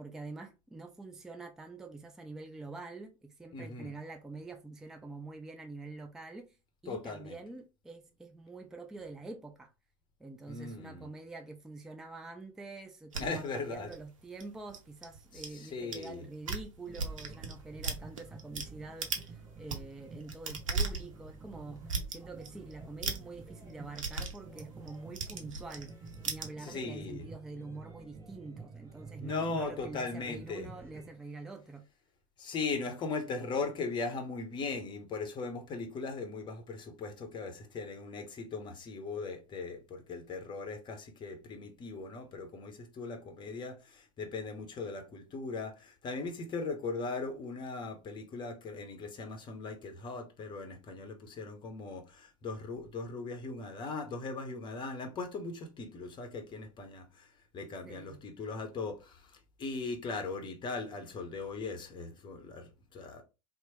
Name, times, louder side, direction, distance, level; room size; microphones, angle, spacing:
voice 1, 0.0-6.5 6.8-9.7 10.2-25.9 26.2-31.8 57.8-58.2, right 3 dB, 5° right, 0.3 m, -46 dB
voice 2, 3.5-3.9 6.9-7.3 10.5-11.1 13.2-13.9 15.3-16.2 26.6-27.2 29.2-30.7 32.4-57.3 57.5-63.2, left 3 dB, 25° left, 0.8 m, -39 dB
sound 1, 13.1-15.5 15.9-16.1 16.3-18.7 19.0-19.3 19.6-26.5, right 4 dB, 70° right, 0.6 m, -37 dB
sound 2, 16.9-31.1, right 4 dB, 20° right, 0.8 m, -50 dB
2.9 x 2.0 x 2.9 m
figure-of-eight pair, 80°, 17 cm